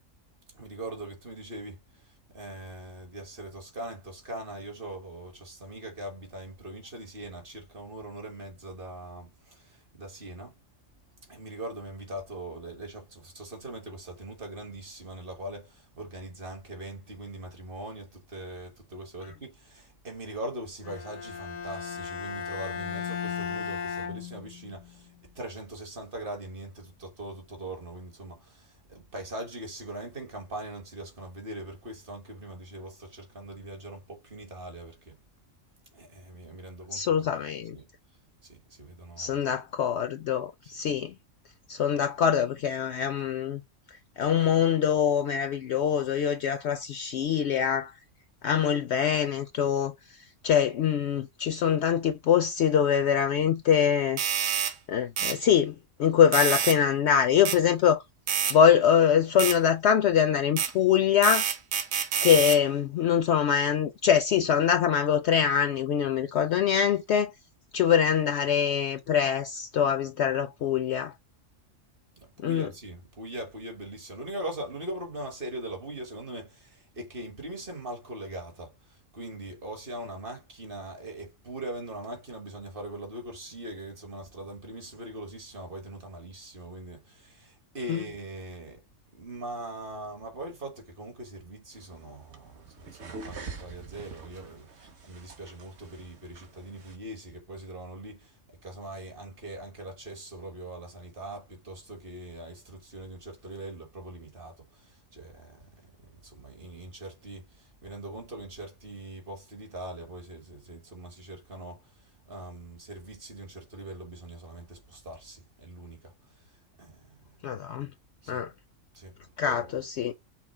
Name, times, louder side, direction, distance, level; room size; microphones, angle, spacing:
voice 1, 0.5-1.8 2.3-10.5 11.3-25.1 25.3-35.2 35.9-37.4 37.7-37.9 38.4-39.4 40.6-40.7 72.2-88.8 89.1-98.3 98.6-105.7 106.1-111.8 112.2-116.1 116.8-117.4 118.2-118.4 118.9-119.7, right 1 dB, 45° right, 1.5 m, -41 dB
Bowed string instrument, 20.8-25.0, left 7 dB, 85° left, 1.1 m, -36 dB
voice 2, 36.9-37.8 39.2-41.1 41.7-43.6 44.2-47.9 48.4-49.9 50.4-54.2 54.9-55.7 56.0-58.0 58.5-61.5 62.2-67.3 67.7-71.1 72.4-72.7 87.9-88.0 117.4-117.9 118.3-118.5 119.4-120.1, left 8 dB, 65° left, 0.8 m, -24 dB
sound 1, 54.2-54.7 55.2-55.4 56.3-56.8 57.5-57.6 58.3-58.6 59.4-59.6 60.6-60.7 61.2-62.6, right 8 dB, 90° right, 1.2 m, -27 dB
sound 2, 91.7-97.0, right 4 dB, 60° right, 1.4 m, -45 dB
5.8 x 2.1 x 4.1 m
omnidirectional pair, 1.4 m